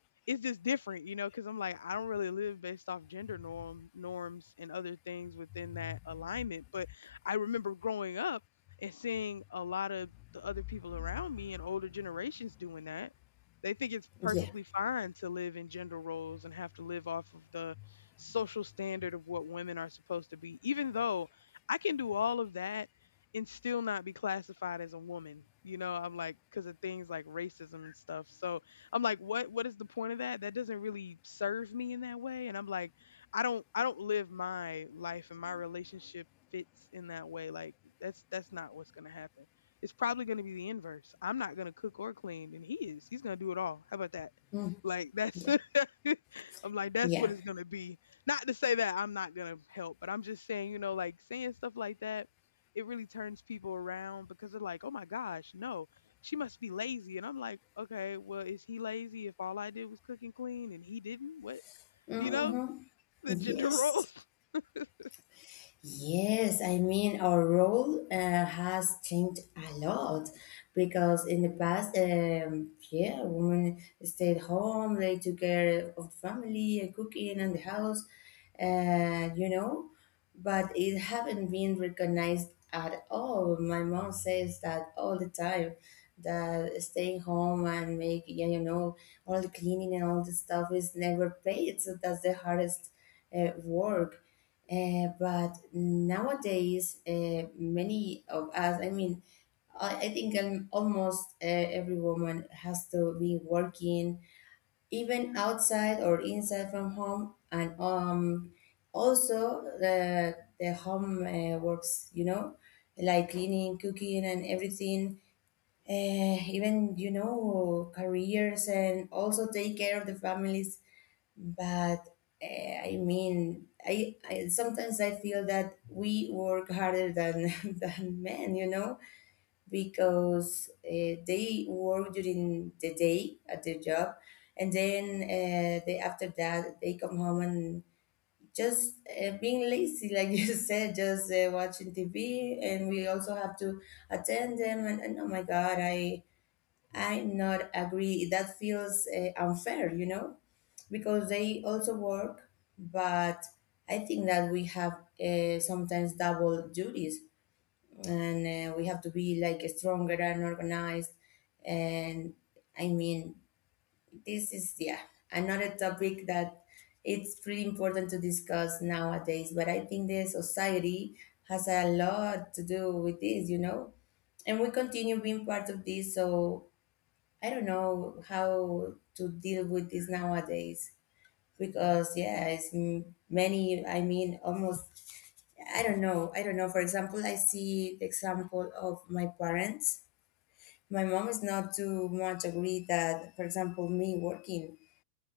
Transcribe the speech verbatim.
It's just different, you know, because I'm like, I don't really live based off gender norm norms and other things within that alignment. But I remember growing up and seeing a lot of the other people around me and older generations doing that. They think it's Yeah. perfectly fine to live in gender roles and have to live off of the social standard of what women are supposed to be, even though I can do all of that and still not be classified as a woman. You know, I'm like, because of things like racism and stuff. So I'm like, what what is the point of that? That doesn't really serve me in that way. And I'm like, I don't I don't live my life and my relationship fits in that way. Like that's that's not what's gonna happen. It's probably gonna be the inverse. I'm not gonna cook or clean, and he is. He's gonna do it all. How about that? Mm. Like that's Yeah. I'm like, that's what Yeah. it's gonna be. Not to say that I'm not gonna help, but I'm just saying, you know, like saying stuff like that, it really turns people around because they're like, oh my gosh, no, she must be lazy. And I'm like, okay, well, is he lazy if all I did was cook and clean and he didn't? What, you know, Mm-hmm. the gender role? Yes. Yes, I mean, our role uh, has changed a lot because in the past, um, yeah, women stayed home, they took care of the family and cooking and the house, uh, you know, but it haven't been recognized at all. My mom says that all the time that staying home and make, yeah, you know, all the cleaning and all the stuff is never paid. So that's the hardest uh, work. Uh, but nowadays, uh, many of us, I mean, I, I think um, almost uh, every woman has to be working even outside or inside from home, and um also the the home uh, works, you know, like cleaning, cooking and everything, uh, even, you know, careers, and also take care of the families. But uh, I mean, I, I sometimes I feel that we work harder than than men, you know, because uh, they work during the day at their job, and then uh, they after that they come home and just uh, being lazy, like you said, just uh, watching T V, and we also have to attend them. And, and oh my God, I I not agree. That feels uh, unfair, you know, because they also work, but I think that we have uh, sometimes double duties, and uh, we have to be like stronger and organized. And I mean, this is, yeah, another topic that it's pretty important to discuss nowadays. But I think the society has a lot to do with this, you know, and we continue being part of this. So I don't know how to deal with this nowadays because, yeah, it's m- many. I mean, almost. I don't know. I don't know. For example, I see the example of my parents. My mom is not too much agree that, for example, me working.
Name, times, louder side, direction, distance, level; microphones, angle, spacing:
voice 1, 0.3-8.4 8.8-13.1 13.6-22.9 23.3-36.2 36.5-36.6 36.9-37.7 38.0-39.4 39.8-44.3 44.8-52.3 52.7-55.9 56.2-61.6 62.2-62.6 63.2-64.2 64.5-65.1, left 8 dB, 80° left, 2.5 m, -37 dB
voice 2, 62.1-62.8 63.3-63.8 65.4-79.9 80.3-92.8 93.3-94.2 94.7-99.2 99.7-104.3 104.9-108.5 108.9-112.6 113.0-115.2 115.9-120.7 121.4-122.1 122.4-129.2 129.7-137.8 138.5-146.2 146.9-150.4 150.9-152.5 152.8-153.5 153.9-157.3 157.9-161.1 161.6-162.3 162.8-163.3 164.1-173.9 174.5-176.7 177.4-180.8 181.6-185.3 185.6-190.0 190.6-194.8, left 29 dB, 50° left, 3.6 m, -33 dB
hypercardioid pair, 105°, 0 cm